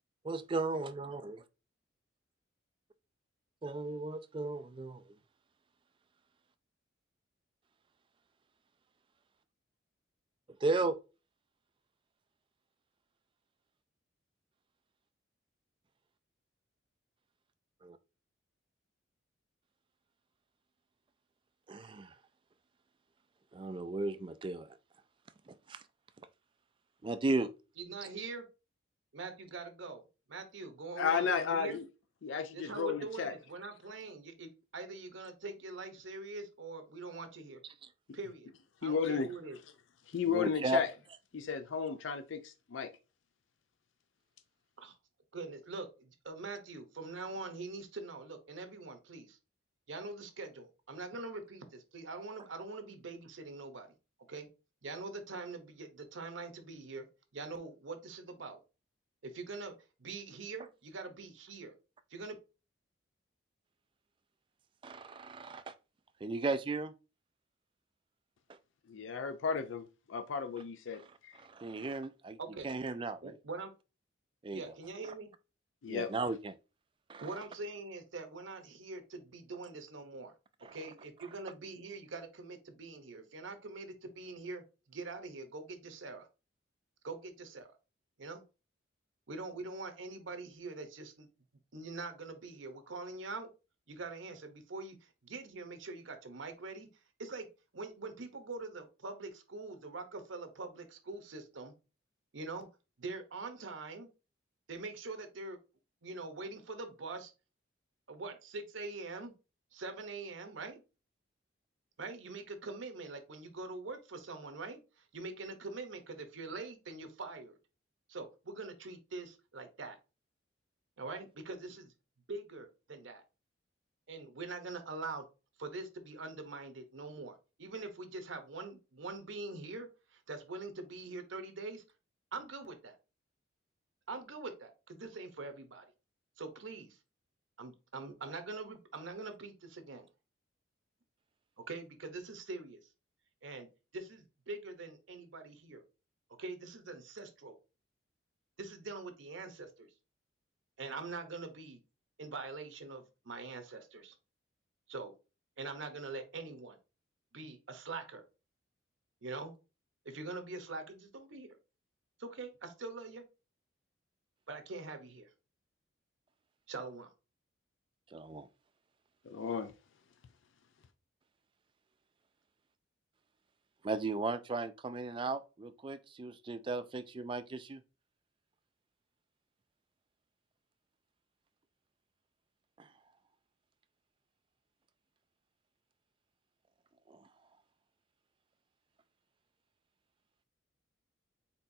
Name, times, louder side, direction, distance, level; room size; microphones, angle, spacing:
voice 1, 0.2-1.4 3.6-5.0 10.6-11.0 17.8-18.0 21.7-22.2 23.5-24.7 25.5-25.8 27.0-27.5 37.8-37.9 40.3-40.8 64.8-65.7 66.2-66.9 68.5-68.6 70.9-72.4 72.6-73.3 74.4-74.7 75.0-75.1 75.9-76.5 77.1-77.3 80.6-80.8 168.1-168.5 173.8-177.8 182.8-182.9 187.1-187.3, right 3 dB, 25° right, 0.3 m, -36 dB
voice 2, 27.8-28.5 29.1-30.0 30.3-31.8 32.5-37.6 38.1-38.5 38.8-39.6 44.8-44.9 45.3-49.4 49.9-53.9 54.3-54.5 54.8-57.1 57.3-58.6 59.2-61.7 62.1-62.3 72.4-72.7 73.2-73.7 74.5-75.3 77.2-80.3 80.7-86.3 87.0-87.7 88.2-88.4 89.3-91.3 91.7-93.5 93.9-96.9 97.2-97.5 97.7-101.7 102.3-102.7 103.0-104.1 104.7-105.6 106.0-107.3 108.1-109.3 109.7-110.8 112.0-117.6 118.1-120.0 121.0-121.9 122.3-123.2 124.1-125.2 125.6-131.8 132.3-132.9 134.1-135.8 136.4-137.0 137.6-140.1 141.7-142.8 143.4-143.7 143.9-145.8 146.4-147.5 148.6-149.9 150.8-151.8 152.2-154.1 154.9-155.1 155.6-156.8 157.3-158.2 159.2-159.5 160.0-161.6 162.2-163.2 164.5-165.3 166.7-167.1, right 3 dB, 80° right, 0.9 m, -44 dB
voice 3, 31.0-31.8 32.2-33.3 38.8-39.3 40.1-40.9 41.3-42.9 68.9-71.3 75.8-76.1 169.3-169.7, left 6 dB, 75° left, 0.5 m, -34 dB
4.4 x 4.1 x 2.7 m
head